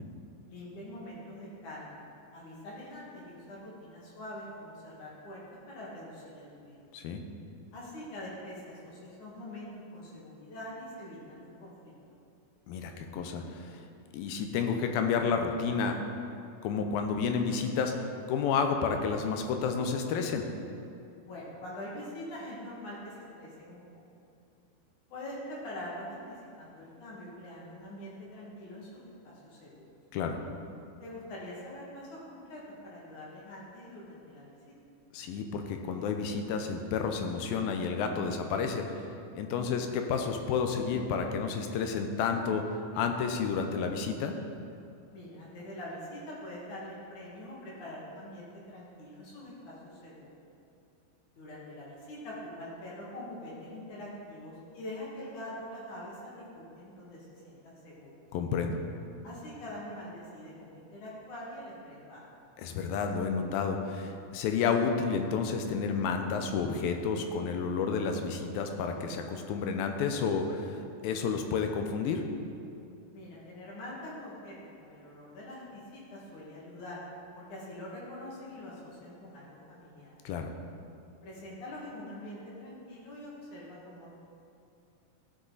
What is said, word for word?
Limpia en momentos de calma. Avísales antes y usa rutinas suaves como cerrar puertas para reducir el ruido. Sí. Así cada especie asocia esos momentos con seguridad y se evitan los conflictos. Mira qué cosa. Y si tengo que cambiar la rutina, como cuando vienen visitas, ¿cómo hago para que las mascotas no se estresen? Bueno, cuando hay visitas es normal que se estresen un poco. Puedes prepararlos anticipando el cambio, creando un ambiente tranquilo en sus espacios seguros. Claro. ¿Te gustaría saber pasos concretos para ayudarles antes y durante la visita? Sí, porque cuando hay visitas el perro se emociona y el gato desaparece. Entonces, ¿qué pasos puedo seguir para que no se estresen tanto antes y durante la visita? Mira, antes de la visita puedes darles premios o preparar un ambiente tranquilo en sus espacios seguros. Durante la visita, ocupa al perro con juguetes interactivos y deja que el gato o las aves se refugien donde se sientan seguros. Comprendo. Así cada animal decide cómo interactuar y el estrés baja. Es verdad, lo he notado. ¿Sería útil entonces tener mantas u objetos con el olor de las visitas para que se acostumbren antes o eso los puede confundir? Mira, tener mantas o objetos con el olor de las visitas suele ayudar, porque así lo reconocen y lo asocian con algo familiar. Claro. Preséntalos en un ambiente tranquilo y observa cómo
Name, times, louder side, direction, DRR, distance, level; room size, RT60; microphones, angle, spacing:
voice 1, 0.5-2.0 2.3-6.9 7.7-11.9 21.2-24.0 25.1-29.9 31.0-34.5 45.1-50.3 51.4-58.1 59.2-62.2 73.1-77.0 77.3-80.1 81.2-84.1, left 1 dB, 60° left, -5 dB, 3.0 m, -44 dB
voice 2, 12.7-13.8 14.1-16.0 16.6-20.5 30.1-30.4 35.1-39.1 39.4-44.4 58.3-58.8 62.6-72.2 80.3-80.5, left 5 dB, 80° left, 5 dB, 2.4 m, -31 dB
15.0 x 6.3 x 4.0 m, 2.6 s
omnidirectional pair, 4.3 m